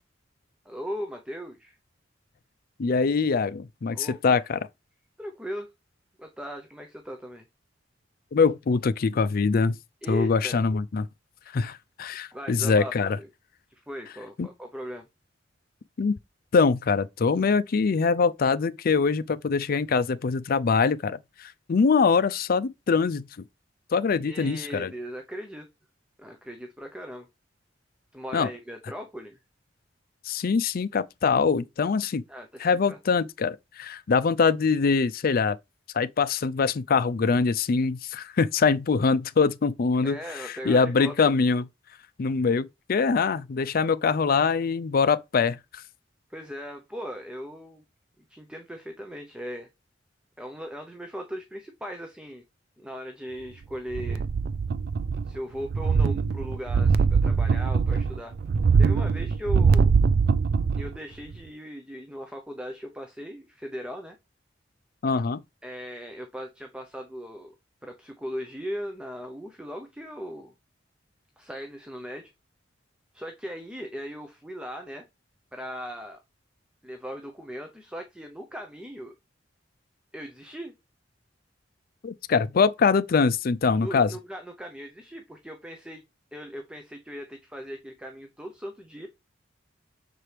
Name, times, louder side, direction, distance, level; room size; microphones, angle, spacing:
voice 1, 0.6-1.8 3.9-4.4 5.2-5.7 6.2-7.4 10.0-10.6 12.3-13.3 13.7-15.0 24.2-25.7 26.2-27.3 28.1-29.4 32.3-33.0 40.0-41.3 46.3-47.8 48.3-49.7 50.4-52.4 52.8-54.3 55.3-58.3 58.8-59.9 60.8-64.2 65.6-67.5 67.8-70.5 71.4-72.3 73.1-75.1 75.5-76.2 76.8-79.1 80.1-80.7 83.7-86.0 86.3-89.1, equal, 5° right, 0.7 m, -38 dB
voice 2, 2.8-4.6 8.3-9.8 10.1-11.1 11.5-13.2 14.4-14.5 16.0-16.2 16.5-23.3 23.9-24.9 28.3-28.5 30.3-32.2 32.6-35.6 35.9-41.6 42.2-45.8 65.0-65.4 82.0-84.1, left 5 dB, 50° left, 0.4 m, -23 dB
sound 1, 53.9-55.4 55.7-61.0 61.3-61.4, right 5 dB, 55° right, 0.4 m, -22 dB
6.7 x 4.6 x 3.3 m
head